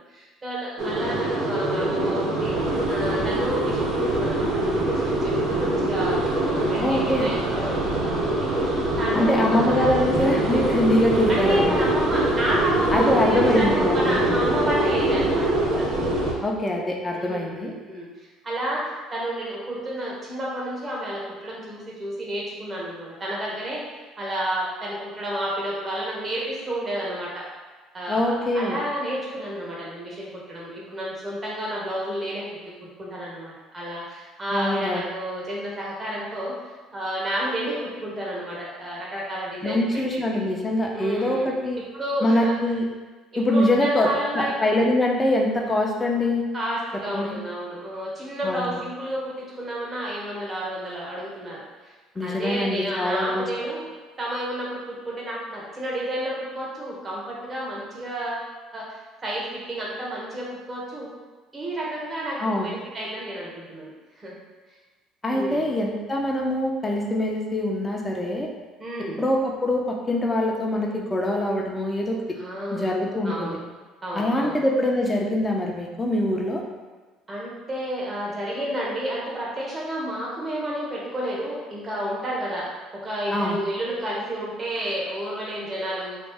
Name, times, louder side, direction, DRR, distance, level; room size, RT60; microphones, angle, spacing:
voice 1, 0.0-2.5 2.9-6.2 6.7-7.8 8.1-9.9 11.3-15.5 15.8-15.9 17.1-18.8 19.1-23.8 24.2-27.4 27.9-32.6 33.0-36.5 36.9-39.9 40.1-40.5 40.9-41.5 41.9-42.6 43.3-44.5 45.5-45.6 46.5-51.9 52.2-53.8 54.2-58.5 58.7-61.1 61.5-63.9 64.2-64.3 65.3-65.7 68.8-69.2 72.3-72.9 73.2-73.6 74.0-74.6 77.3-82.7 83.0-86.2, right 1 dB, 30° right, -5 dB, 1.3 m, -31 dB
sound 1, 0.8-16.3, right 1 dB, 55° right, 1.0 m, -24 dB
voice 2, 6.8-7.4 9.1-11.8 12.9-14.6 16.4-17.7 28.1-28.8 34.5-35.0 39.6-41.8 42.2-42.9 43.4-46.5 47.1-47.4 48.4-48.8 52.2-53.5 62.4-62.7 65.2-68.5 69.2-72.4 72.7-73.6 74.1-76.6 83.3-83.6, left 1 dB, 20° left, 0 dB, 0.7 m, -24 dB
3.1 x 2.4 x 3.5 m, 1.3 s
hypercardioid pair, 65°, 0 cm